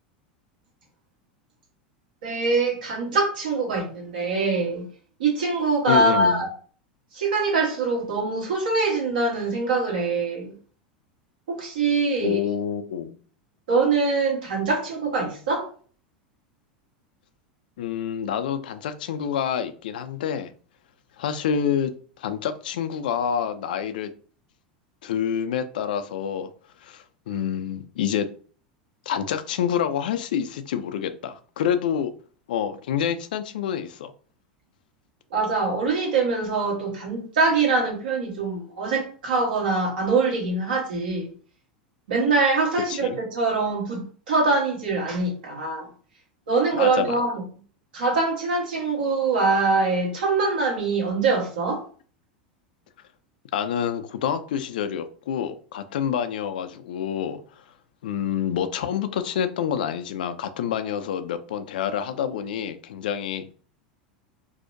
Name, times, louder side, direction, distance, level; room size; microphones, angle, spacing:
voice 1, 2.2-4.8 5.2-6.5 7.1-10.6 11.5-12.4 13.7-15.7 35.3-41.3 42.1-45.9 46.5-47.4 47.9-51.8, right 3 dB, 75° right, 1.2 m, -23 dB
voice 2, 5.9-6.5 12.2-13.2 17.8-20.5 21.2-21.9 22.2-24.1 25.0-26.5 26.8-28.3 29.1-32.1 32.5-34.1 42.9-43.2 46.7-47.2 53.5-57.6 58.0-63.5, left 8 dB, 75° left, 0.3 m, -27 dB
2.6 x 2.1 x 2.6 m
hypercardioid pair, 90°, 5 cm